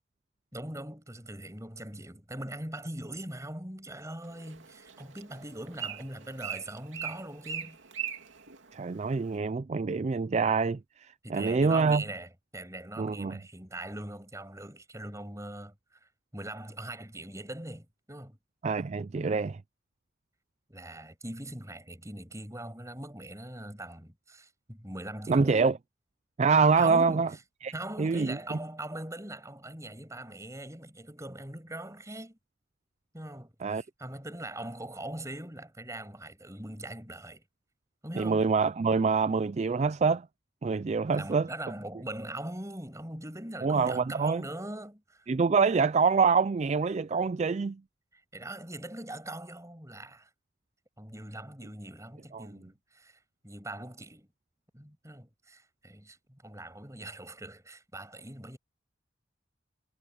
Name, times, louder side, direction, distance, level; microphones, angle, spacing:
voice 1, 0.5-7.8 11.2-18.4 20.7-25.6 26.8-27.3 27.7-32.4 33.1-37.4 38.0-38.5 41.1-45.3 48.3-50.3 51.0-53.2 53.4-54.3 54.7-58.6, right 1 dB, 15° right, 7.6 m, -41 dB
Bird, 4.2-9.4, right 8 dB, 90° right, 2.8 m, -41 dB
voice 2, 8.7-12.0 13.0-13.4 18.6-19.6 25.3-25.8 26.4-27.3 27.6-27.7 28.0-28.4 33.6-33.8 38.2-40.3 40.6-41.5 43.6-44.4 45.3-47.8 52.3-52.5, right 4 dB, 35° right, 0.4 m, -26 dB
head